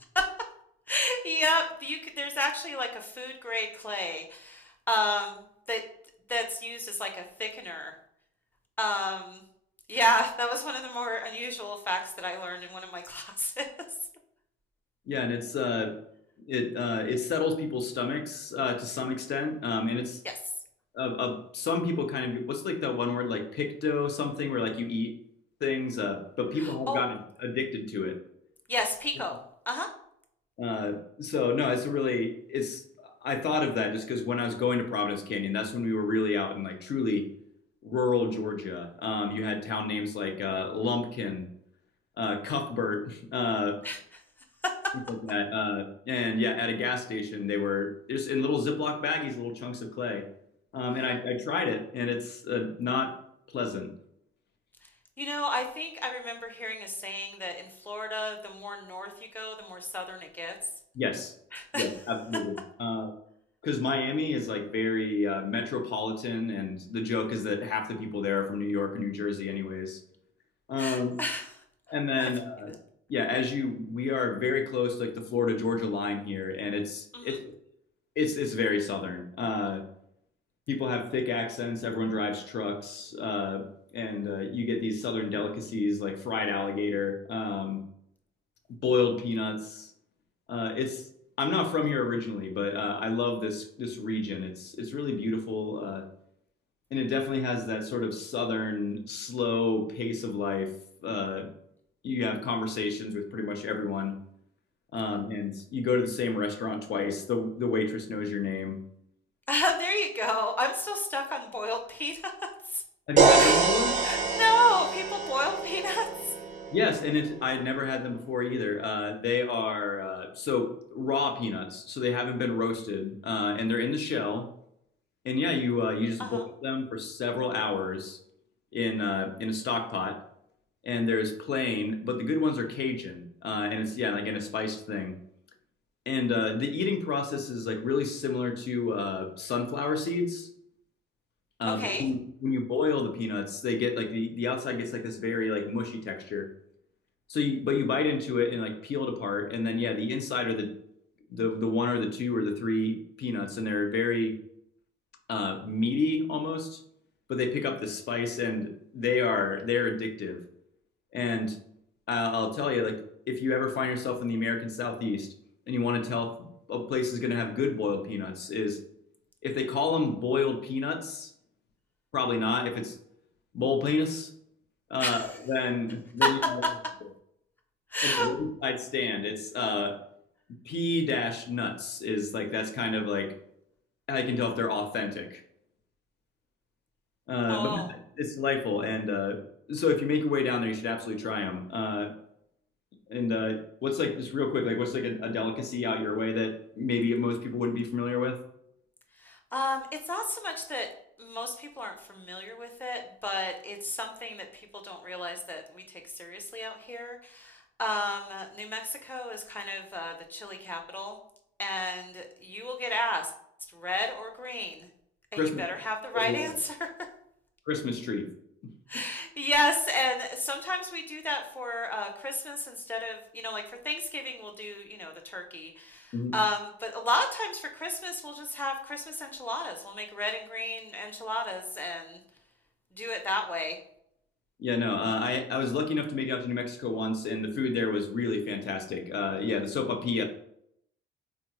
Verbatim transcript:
Yep, you could, there's actually like a food grade clay um, that that's used as like a thickener. Um, yeah, that was one of the more unusual facts that I learned in one of my classes. Yeah, and it's uh, it uh, it settles people's stomachs uh, to some extent, um, and it's Yes. uh, uh, some people kind of what's like that one word like picto something where like you eat things, uh, but people have Oh, gotten addicted to it. yes, pico. Uh-huh. Uh, so no, it's a really it's I thought of that just because when I was going to Providence Canyon, that's when we were really out in like truly rural Georgia. Um, you had town names like uh, Lumpkin, uh, Cuthbert, uh, things like that. Uh, and yeah, at a gas station, they were just in little Ziploc baggies, little chunks of clay. Um, and I, I tried it, and it's uh, not pleasant. You know, I think I remember hearing a saying that in Florida, the more north you go, the more southern it gets. Yes, yes, absolutely. Because Miami is like very uh, metropolitan, and the joke is that half the people there are from New York or New Jersey, anyways. Um, and then, That's uh, good. yeah, as you, we are very close to like the Florida Georgia line here, and it's it's Hmm. it's it's very southern. Uh, people have thick accents. Everyone drives trucks, uh, and uh, you get these southern delicacies like fried alligator, um, boiled peanuts. Uh, it's I'm not from here originally, but uh, I love this this region. It's it's really beautiful, uh, and it definitely has that sort of southern slow pace of life. Uh, you have conversations with pretty much everyone, um, and you go to the same restaurant twice. The the waitress knows your name. There you go. I'm still stuck on boiled peanuts. Have you had them before? No, people boil peanuts. Yes, and it, I had never had them before either. Uh, they are uh, so raw peanuts, so they haven't been roasted, uh, and they're in the shell. And yeah, you uh, you just Uh-huh. boil them for several hours in uh, in a stock pot. And there's plain, but the good ones are Cajun, uh, and it's yeah, like in a spiced thing. And uh, the eating process is like really similar to uh, sunflower seeds. Um, when Okay. you when you boil the peanuts, they get like the, the outside gets like this very like mushy texture. So you but you bite into it and like peel it apart, and then yeah, the inside are the the the one or the two or the three peanuts, and they're very uh, meaty almost, but they pick up the spice and they are they're addictive. And uh, I'll tell you, like if you ever find yourself in the American Southeast and you want to tell a place is going to have good boiled peanuts, is if they call them boiled peanuts. Probably not. If it's bowl penis, uh, then then you know, it's I'd stand. It's uh, P dash nuts is like that's kind of like I can tell if they're authentic. Uh, but Oh, it's delightful, and uh, so if you make your way down there, you should absolutely try them. Uh, and uh, what's like just real quick, like what's like a, a delicacy out your way that maybe most people wouldn't be familiar with? um, it's not so much that most people aren't familiar with it, but it's something that people don't realize that we take seriously out here. Um, New Mexico is kind of uh, the chili capital, and you will get asked red or green, and you Christmas, better have the right answer. Christmas tree. Yes, and sometimes we do that for uh, Christmas instead of, you know, like for Thanksgiving, we'll do, you know, the turkey. Mhm. Um, but a lot of times for Christmas, we'll just have Christmas enchiladas. We'll make red and green enchiladas and do it that way. Yeah, no, uh, I, I was lucky enough to make it out to New Mexico once, and the food there was really fantastic. Uh, yeah, the sopapilla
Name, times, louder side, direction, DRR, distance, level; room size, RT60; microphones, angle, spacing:
voice 1, 0.9-5.8 6.3-7.9 8.8-9.4 9.9-13.6 20.2-20.3 26.6-27.0 28.7-29.4 29.7-29.9 43.8-44.0 55.2-60.6 61.5-61.9 70.8-71.5 72.2-72.3 77.1-77.4 109.5-112.3 112.6-112.8 113.4-113.7 114.0-116.3 126.2-126.4 141.8-142.1 175.0-175.3 176.2-176.3 177.9-178.3 187.5-187.9 199.2-200.9 201.2-211.2 211.6-213.3 213.7-214.9 215.3-216.9 218.9-232.2 233.0-233.8, left 1 dB, 10° left, 3 dB, 0.5 m, -31 dB
voice 2, 15.1-15.9 16.5-20.2 20.9-25.1 25.6-28.2 30.6-37.3 37.8-41.5 42.2-43.8 45.1-50.2 50.7-53.2 53.5-53.9 60.9-61.3 61.7-63.1 63.6-70.0 70.7-71.2 71.9-72.7 73.1-77.5 78.2-79.8 80.7-83.7 83.9-87.8 88.7-89.9 90.5-91.1 91.4-96.1 96.9-100.7 101.0-101.5 102.0-104.1 104.9-108.8 113.1-113.9 116.7-124.5 125.2-128.2 128.7-130.2 130.8-135.2 136.1-140.5 141.6-146.5 147.3-150.7 151.3-154.4 155.3-156.8 157.3-160.4 161.1-161.6 162.1-163.0 163.3-165.3 165.7-168.8 169.4-171.3 172.1-173.0 173.5-174.3 174.9-176.6 178.0-180.0 180.7-183.3 184.1-185.4 187.3-189.4 189.7-192.1 193.1-198.4 215.3-215.6 216.2-216.5 217.7-218.3 226.1-226.4 234.6-240.2, left 4 dB, 55° left, 6 dB, 0.6 m, -30 dB
sound 1, 113.2-117.0, right 4 dB, 40° right, 0.5 m, -25 dB
3.6 x 2.0 x 3.0 m, 0.71 s
cardioid pair, 90°, 20 cm